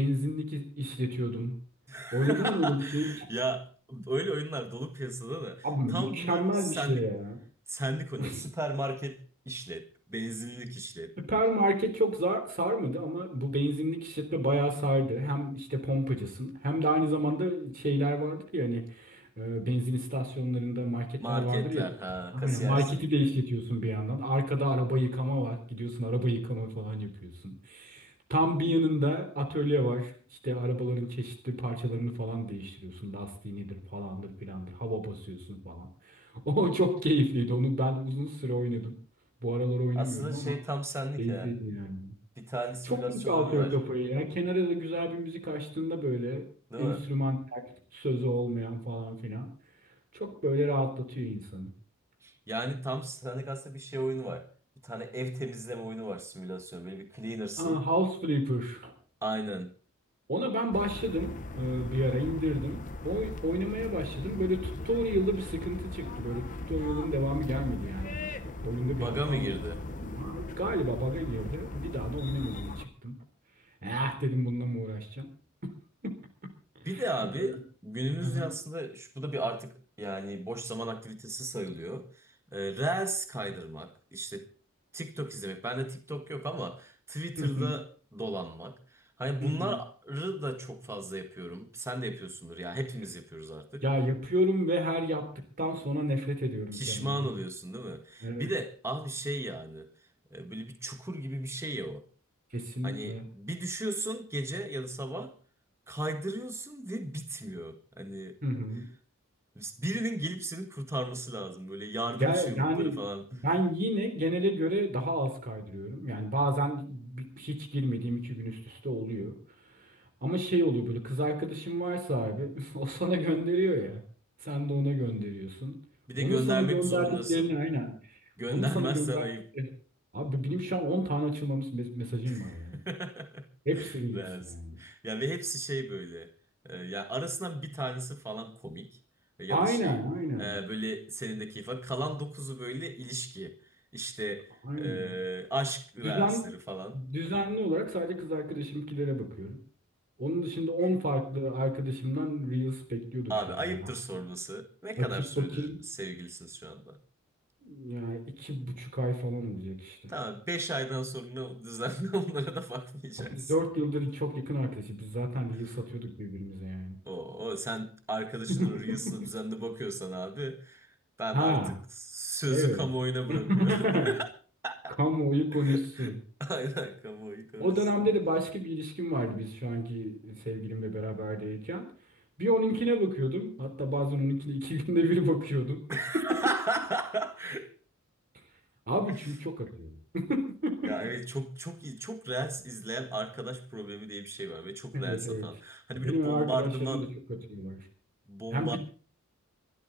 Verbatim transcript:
benzinlik işletiyordum. Oynadın mı öyle bir şey? Ya öyle oyunlar dolu piyasada da. Abi Tam bu mükemmel bir şey senlik ya. senlik konu. Süpermarket işlet, benzinlik işlet. Süpermarket çok zar sarmadı ama bu benzinlik işletme bayağı sardı. Hem işte pompacısın hem de aynı zamanda şeyler vardır ya hani e, benzin istasyonlarında marketler vardır ya. Marketler, ha, Aynen kasiyersin. marketi de işletiyorsun bir yandan. Arkada araba yıkama var. Gidiyorsun araba yıkama falan yapıyorsun. Tam bir yanında atölye var. İşte arabaların çeşitli parçalarını falan değiştiriyorsun. Lastiğidir falandır filandır. Hava basıyorsun falan. O çok keyifliydi. Onu ben uzun süre oynadım. Bu aralar Aslında oynamıyorum şey ama tam senlik ya. keyifliydi yani. Bir tane Çok mu simülasyon oyunu dağıtıyor var. kafayı ya? Kenara da güzel bir müzik açtığında böyle Değil mi? enstrümantal, sözü olmayan falan filan. Çok böyle rahatlatıyor insanı. Yani tam senlik aslında bir şey oyunu var. Bir tane ev temizleme oyunu var, simülasyon. Böyle bir Aa, cleaner'sın. House Flipper. Aynen. Ona ben başladım. e, Bir ara indirdim. Oy- oynamaya başladım. Böyle tutorial'da bir sıkıntı çıktı. Böyle tutorial'ın devamı gelmedi yani. Oyunda bir Bug'a hata mı oldu. girdi? Galiba bug'a girdi. Bir daha da oynamadım. Çıktım. Eh dedim bununla mı uğraşacağım? Bir de abi günümüzde aslında şu, bu da bir artık yani boş zaman aktivitesi sayılıyor. Ee, Reels kaydırmak, işte TikTok izlemek. Bende TikTok yok ama Twitter'da dolanmak. Hani bunları da çok fazla yapıyorum. Sen de yapıyorsundur ya. Hepimiz yapıyoruz artık. Ya yapıyorum ve her yaptıktan sonra nefret ediyorum Pişman kendimden. oluyorsun değil mi? Bir Evet, de abi şey yani e, böyle bir çukur gibi bir şey ya o. Hani kesinlikle. bir düşüyorsun gece ya da sabah, kaydırıyorsun ve bitmiyor. Hani Hı hı. birinin gelip seni kurtarması lazım. Böyle yardım Gel, çığlıkları yani falan. ben yine genele göre daha az kaydırıyorum. Yani bazen bi- hiç girmediğim iki gün üst üste oluyor. Ama şey oluyor böyle kız arkadaşım varsa abi o sana gönderiyor ya. Sen de ona gönderiyorsun. Bir de Onun sana göndermek gönderdiklerini zorundasın. aynen. Onu sana Göndermezsen ayıp. gönderdiklerini. Abi benim şu an on tane açılmamış mes- mesajım var yani. Hepsi Reels Reels. yani. Ya ve hepsi şey böyle. E, ya arasından bir tanesi falan komik e, ya da şey Aynen e, aynen. böyle senin de keyif al. Kalan dokuzu böyle ilişki. İşte Aynen. e, aşk Reelsleri Düzen, falan. düzenli olarak sadece kız arkadaşımkilere bakıyorum. Onun dışında on farklı arkadaşımdan Reels bekliyordur Abi şu an ayıptır ya. sorması. Ne kadar Açıp süredir bakayım. sevgilisiniz şu anda? Yani iki buçuk ay falan olacak işte. Tamam, beş aydan sonra düzenli onlara da Biz bakmayacaksın. dört yıldır çok yakın arkadaşız. Biz zaten Reels atıyorduk birbirimize yani. O, o sen arkadaşının Reels'ına düzenli bakıyorsan abi, ben artık Ha, sözü evet. kamuoyuna bırakıyorum. Kamuoyu konuşsun. Aynen, kamuoyu O konuşsun. dönemde de başka bir ilişkim vardı biz şu anki sevgilimle beraber. Bir onunkine bakıyordum. Hatta bazen onunkine iki günde bir bakıyordum. Abi çünkü çok akıyor. Ya evet, çok çok iyi, çok Reels izleyen arkadaş problemi diye bir şey var ve çok Evet Reels atan. evet. Hani böyle Benim arkadaşlarım da bombardıman çok atıyorlar. Hem bomba bir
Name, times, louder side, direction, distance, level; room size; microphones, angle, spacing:
voice 1, 0.0-1.6 2.1-3.1 5.6-7.4 8.2-8.4 11.2-21.8 22.3-30.1 30.4-36.2 36.5-38.9 39.4-40.6 41.2-42.1 42.9-46.4 46.8-47.6 47.9-49.5 50.1-51.7 57.6-58.9 60.3-69.6 70.0-73.1 73.8-75.3 76.0-76.1 77.4-77.5 78.2-78.5 87.4-87.8 89.4-89.8 93.8-95.2 95.6-97.3 98.2-98.5 102.5-103.2 108.4-108.8 112.2-113.0 113.3-119.3 120.2-124.0 124.4-125.8 126.2-127.9 128.5-129.3 129.6-129.7 130.1-132.8 133.7-134.8 139.5-140.6 144.6-145.1 146.0-146.4 146.9-149.6 150.2-153.9 155.0-155.8 157.6-160.1 163.3-167.0 168.5-169.3 171.3-171.7 172.5-172.9 173.3-174.1 175.0-176.1 177.6-181.8 182.4-185.8 188.9-190.9 194.9-195.5 196.0-197.8 198.5-198.8, equal, 40° right, 3.8 m, -30 dB
voice 2, 1.9-6.5 6.7-7.0 7.7-11.1 21.2-23.0 39.9-41.5 42.4-43.8 46.7-47.0 52.2-54.5 54.8-57.8 59.2-59.7 68.9-69.8 76.8-84.5 84.9-93.8 96.7-99.9 100.3-102.0 102.8-105.3 105.9-108.4 109.5-113.3 126.1-127.5 128.4-129.4 132.3-133.5 133.8-134.5 134.8-136.3 136.6-139.0 139.4-140.0 140.4-143.6 143.9-144.5 144.8-147.0 153.3-157.0 160.1-163.5 165.6-165.7 167.0-170.9 171.2-174.3 174.6-174.9 175.5-176.1 176.4-178.0 185.9-187.7 190.8-197.1 198.3-198.8, right 1 dB, 15° right, 1.6 m, -35 dB
sound 1, 60.7-72.8, left 2 dB, 40° left, 1.1 m, -39 dB
24.0 x 12.5 x 4.1 m
head